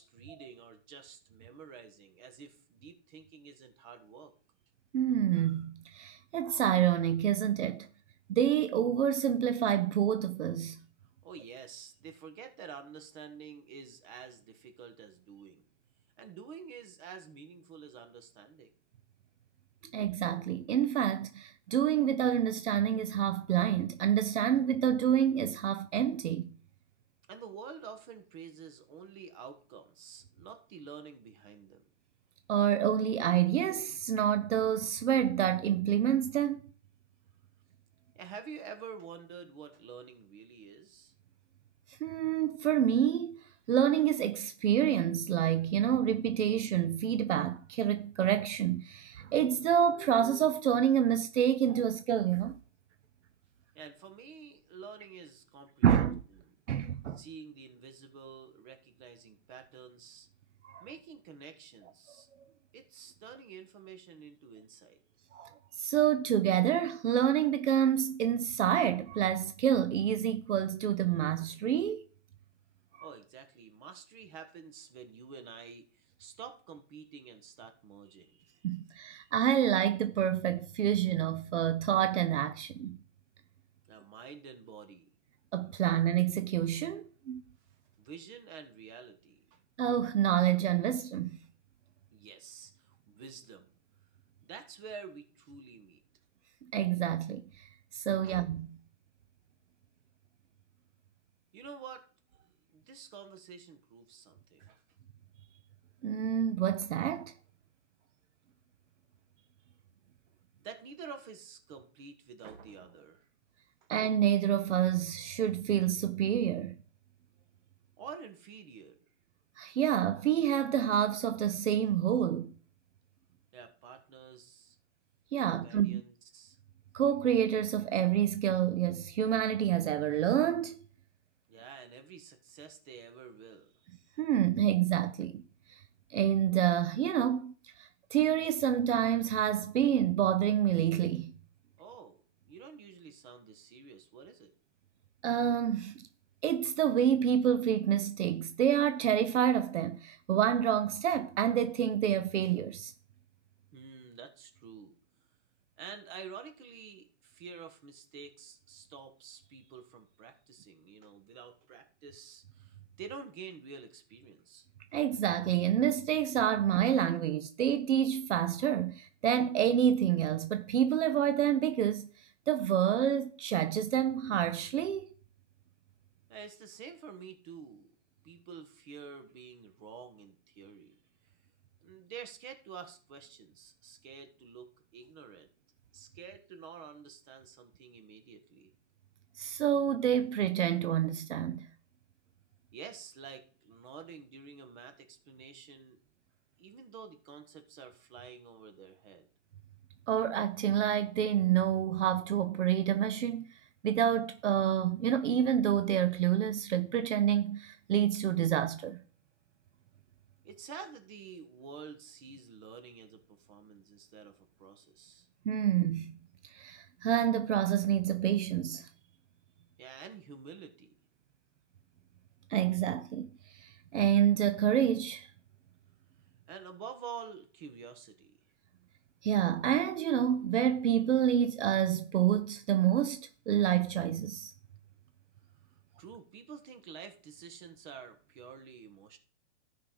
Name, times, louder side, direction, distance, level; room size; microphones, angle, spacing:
voice 1, 0.0-4.3 11.2-15.6 16.2-18.7 19.8-20.0 27.3-31.8 38.1-41.1 53.7-56.1 56.4-56.5 57.1-60.3 60.8-62.3 62.7-65.0 65.7-65.9 73.0-78.6 79.1-79.3 83.9-85.1 88.0-89.6 92.1-93.7 94.4-96.0 98.2-98.5 101.5-102.1 102.7-104.8 105.3-105.6 110.6-113.3 118.0-119.0 123.5-124.8 125.4-126.6 131.5-133.9 141.8-144.5 153.7-154.9 155.8-164.7 176.3-177.9 178.2-181.0 181.8-185.5 185.9-188.7 192.7-196.0 196.6-199.3 210.4-215.3 219.8-220.9 226.5-228.3 236.0-239.2, right 6 dB, 40° right, 1.6 m, -49 dB
voice 2, 4.9-7.9 8.3-10.8 19.9-26.5 32.5-36.6 42.0-43.4 43.7-52.6 55.8-56.2 56.7-57.2 60.6-60.9 65.3-65.5 65.8-72.0 72.9-73.1 78.6-83.0 85.5-87.4 89.8-91.4 96.7-97.7 97.9-98.7 106.0-107.3 113.9-116.8 119.6-122.5 125.3-126.0 126.9-130.8 134.2-135.4 135.7-135.8 136.1-141.3 145.2-146.1 146.4-152.9 164.9-175.1 189.4-191.7 200.1-203.5 203.8-209.0 215.5-216.1 216.4-218.9 222.5-225.3 229.2-234.5, right 10 dB, 80° right, 0.7 m, -28 dB
13.0 x 5.5 x 3.9 m
hypercardioid pair, 145°, 35 cm